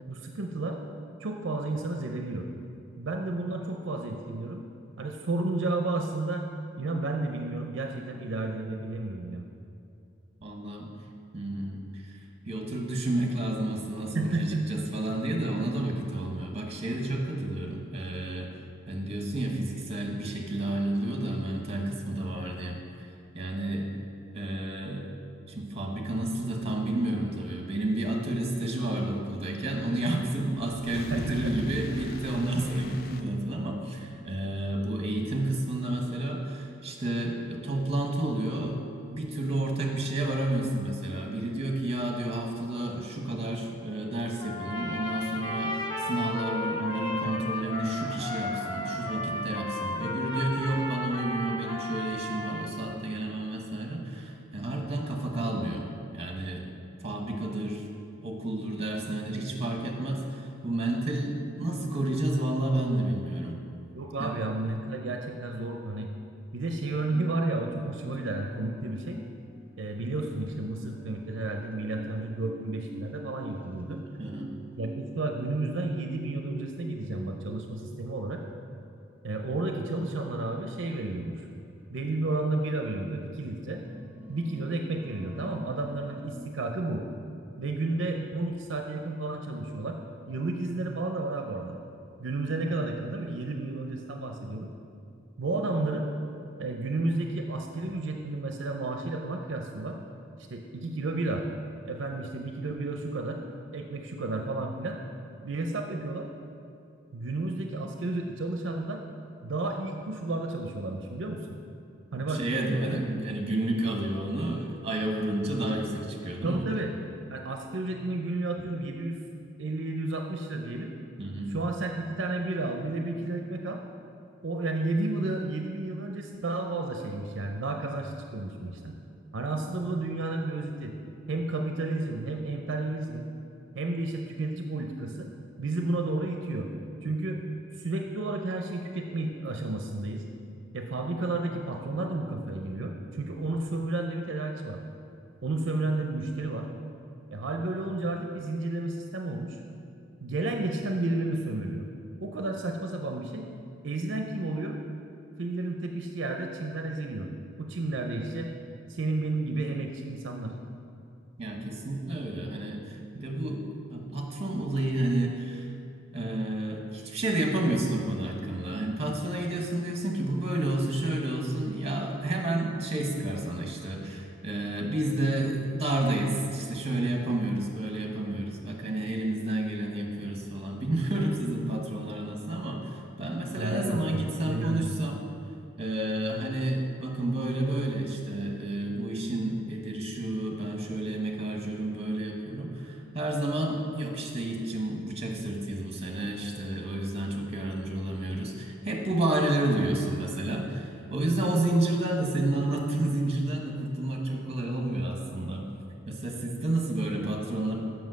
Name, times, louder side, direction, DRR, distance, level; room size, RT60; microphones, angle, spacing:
voice 1, 0.1-0.8 1.2-2.5 3.0-4.6 5.0-6.4 6.8-9.4 14.1-14.7 31.1-31.5 63.9-66.1 66.5-69.2 69.8-74.0 74.8-78.4 79.2-81.5 81.9-83.8 84.3-87.0 87.6-90.0 90.3-91.8 92.2-94.7 95.4-96.1 96.6-100.0 100.5-101.5 101.8-103.4 103.7-105.0 105.4-106.3 107.1-109.0 109.4-111.6 112.1-112.4 112.9-113.0 116.4-116.9 117.3-119.2 119.6-120.9 121.5-123.8 124.4-129.0 129.3-131.0 131.3-133.3 133.7-135.3 135.6-136.7 137.0-137.4 137.7-140.2 140.7-144.8 145.4-146.7 147.3-149.6 150.2-151.9 152.2-153.5 153.8-154.8 155.4-157.3 157.6-158.5 158.9-160.5 183.6-185.0 207.0-207.4, right 2 dB, 70° right, 3 dB, 0.6 m, -32 dB
voice 2, 10.4-10.9 11.3-12.1 12.5-18.5 18.9-23.1 23.3-23.9 24.3-25.1 25.5-38.8 39.1-55.9 56.1-56.7 57.0-57.9 58.2-63.6 64.2-64.4 74.2-74.5 112.1-116.6 121.2-121.5 161.4-165.7 166.1-185.2 185.8-205.6 206.1-207.7, right 1 dB, 35° right, 2 dB, 1.2 m, -30 dB
sound 1, 30.4-34.0, left 2 dB, 50° left, 0.4 m, -43 dB
Trumpet, 44.4-52.7, left 1 dB, 25° left, 0.9 m, -34 dB
sound 2, 66.8-79.1 79.9-80.2 81.4-81.5 82.1-82.3 83.0-86.5, right 1 dB, 10° right, 0.3 m, -45 dB
7.3 x 6.0 x 6.3 m, 2.6 s
head